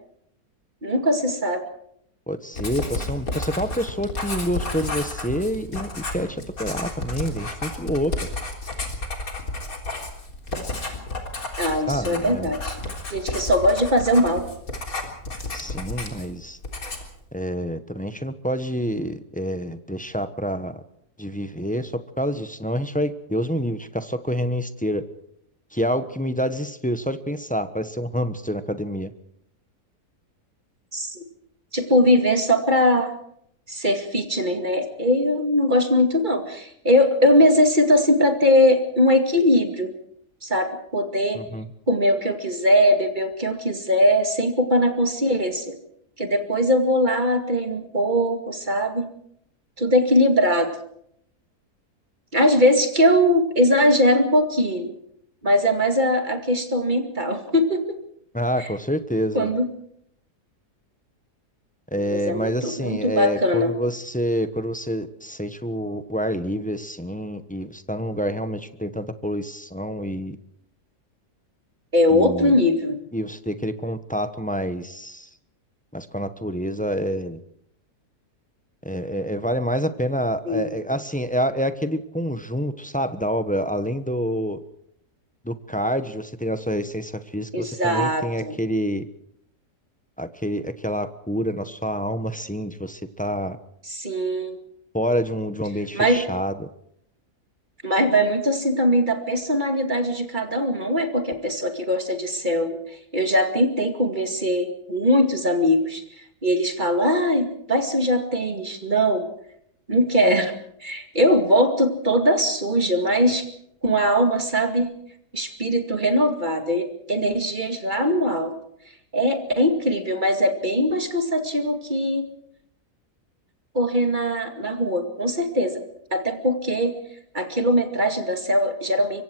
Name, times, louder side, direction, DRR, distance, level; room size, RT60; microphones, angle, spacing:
voice 1, 0.8-1.6 11.6-12.8 13.1-14.4 30.9-31.3 31.7-33.1 33.7-39.9 40.4-41.4 41.9-45.8 46.2-49.1 49.8-50.7 52.3-54.9 55.4-58.0 58.6-58.7 59.3-59.7 62.1-63.7 71.9-73.0 80.4-80.7 87.5-88.5 93.9-94.6 95.9-96.3 97.8-102.8 103.1-106.0 106.4-109.3 109.9-110.5 110.8-113.5 113.8-114.9 115.3-118.5 119.1-122.2 123.7-125.8 126.1-126.9 127.3-129.2, equal, 30° right, 6 dB, 2.4 m, -21 dB
voice 2, 2.3-8.1 11.9-12.5 15.5-16.6 17.3-20.8 21.2-25.0 25.7-29.1 41.3-41.6 58.3-59.5 61.9-70.4 72.1-72.6 73.1-75.3 75.9-77.4 78.8-84.6 85.4-89.0 90.2-93.6 94.9-96.7, equal, 5° left, 10 dB, 1.0 m, -27 dB
Writing, 2.5-16.3 16.6-17.2, left 2 dB, 60° left, 4.1 m, -31 dB
24.5 x 24.0 x 4.7 m, 0.70 s
omnidirectional pair, 1.7 m